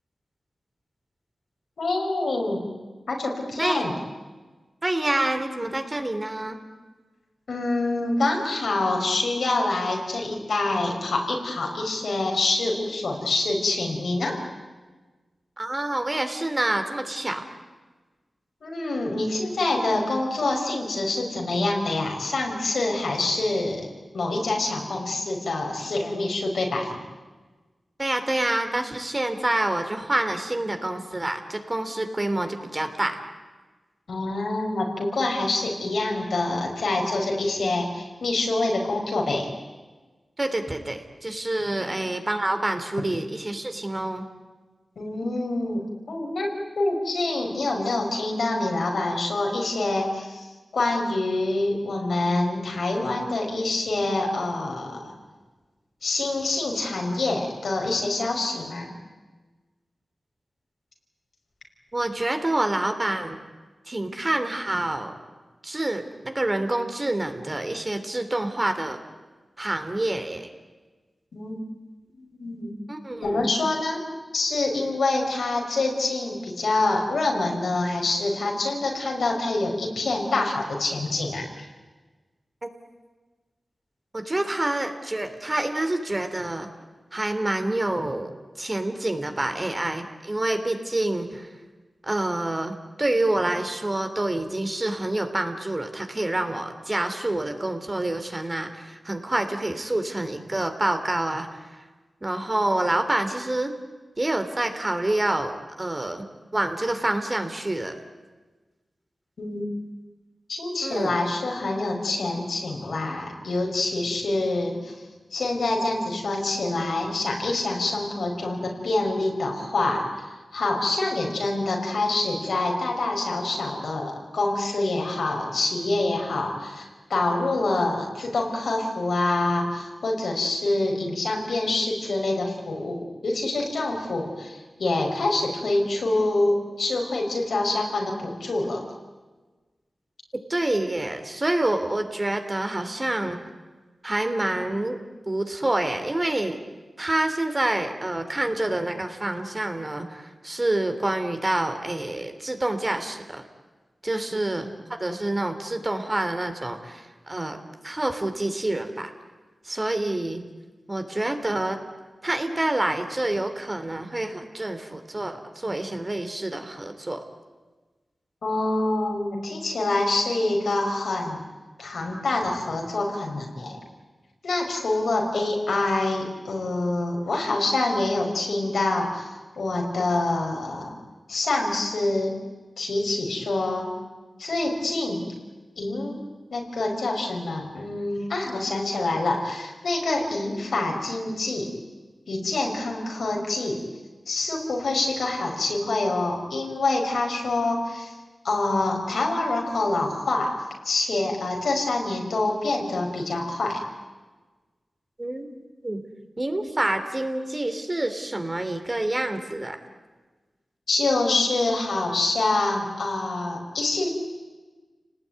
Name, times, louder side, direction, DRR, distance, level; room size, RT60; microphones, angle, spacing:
voice 1, 1.8-2.7 3.1-3.9 7.5-14.4 18.6-23.9 24.1-26.9 34.1-39.5 41.8-42.0 45.0-45.8 46.1-46.5 46.8-55.1 56.0-58.9 71.3-71.6 72.2-72.7 73.2-74.0 74.3-81.5 109.4-109.7 110.5-115.0 115.3-120.3 120.5-138.8 168.4-171.4 171.8-173.8 174.4-180.9 181.3-182.4 182.8-183.9 184.4-185.3 185.8-186.2 186.5-191.7 192.3-193.8 194.3-198.1 198.4-200.5 200.8-203.8 210.9-214.1, left 2 dB, 90° left, 1 dB, 5.6 m, -26 dB
voice 2, 4.8-6.6 15.6-17.4 28.0-33.2 40.4-44.2 61.9-63.4 63.9-65.2 65.6-69.0 69.6-70.5 72.9-73.5 84.1-86.7 87.1-88.3 88.6-91.5 92.0-92.7 93.0-101.8 102.2-103.7 104.2-106.3 106.5-107.9 110.8-111.2 140.5-143.4 144.0-145.0 145.3-146.6 147.0-153.4 154.0-157.6 157.8-159.1 159.6-160.4 160.9-161.8 162.2-167.2 205.2-205.5 205.8-206.0 206.4-209.8, right 1 dB, 30° right, 7 dB, 3.2 m, -27 dB
30.0 x 19.0 x 9.6 m, 1.3 s
wide cardioid pair, 70°, 0 cm